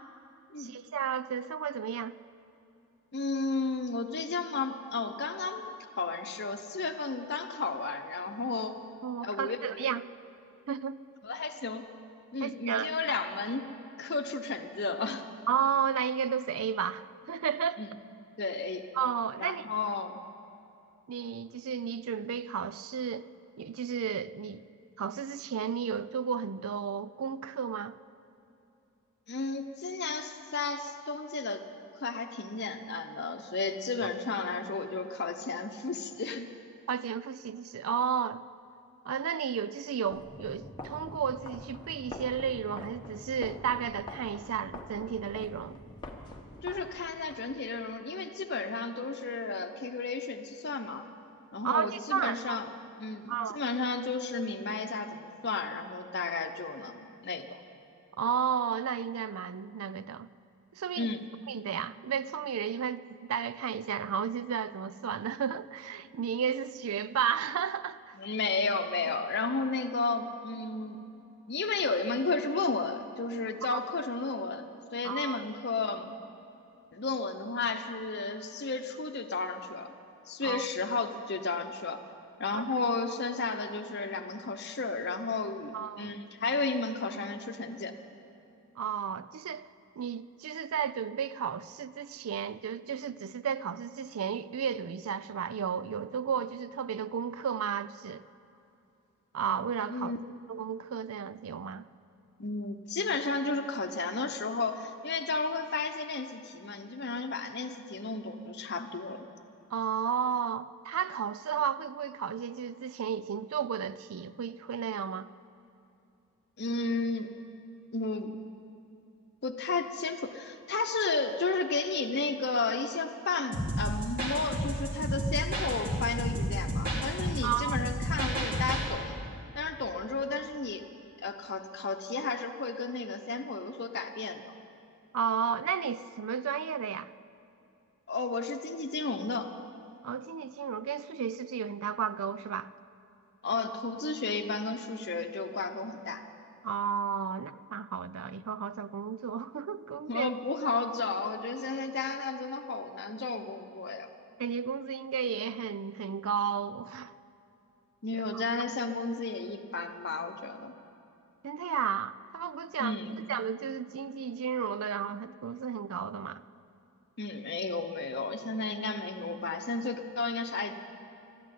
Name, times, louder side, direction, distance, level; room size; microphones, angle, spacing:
voice 1, 0.6-2.2 9.0-10.0 10.7-11.0 12.4-12.9 15.5-17.8 18.9-19.7 21.1-23.3 23.6-24.6 25.0-27.9 36.9-38.4 39.1-45.8 51.6-52.6 53.3-53.6 58.2-60.3 60.8-61.1 61.5-68.2 73.7-73.9 75.0-75.4 80.4-80.7 82.5-82.6 85.7-86.2 88.8-89.7 90.0-98.2 99.3-100.1 100.5-101.8 109.7-115.3 127.4-127.8 135.1-137.1 140.0-142.7 146.6-150.3 154.4-157.1 158.1-158.4 161.4-163.0 163.3-166.4, right 7 dB, 70° right, 0.4 m, -33 dB
voice 2, 3.1-5.7 6.0-8.7 9.2-9.6 11.2-11.8 12.3-13.7 14.0-15.2 17.8-17.9 18.4-18.9 19.4-20.2 29.3-31.6 32.0-36.5 46.6-51.0 51.5-52.7 53.0-57.5 61.0-61.3 68.2-71.0 71.5-76.1 76.9-79.9 80.3-82.0 82.4-87.9 99.9-100.2 102.4-109.3 116.6-117.3 117.9-118.4 119.4-129.2 129.5-130.8 131.2-134.5 138.1-139.5 143.4-146.2 150.1-154.1 158.0-160.7 162.8-163.2 167.2-170.7, left 3 dB, 50° left, 0.9 m, -33 dB
sound 1, 40.0-47.4, left 1 dB, 20° left, 1.1 m, -45 dB
sound 2, 123.5-128.8, equal, 40° right, 3.0 m, -31 dB
13.0 x 11.0 x 9.1 m
head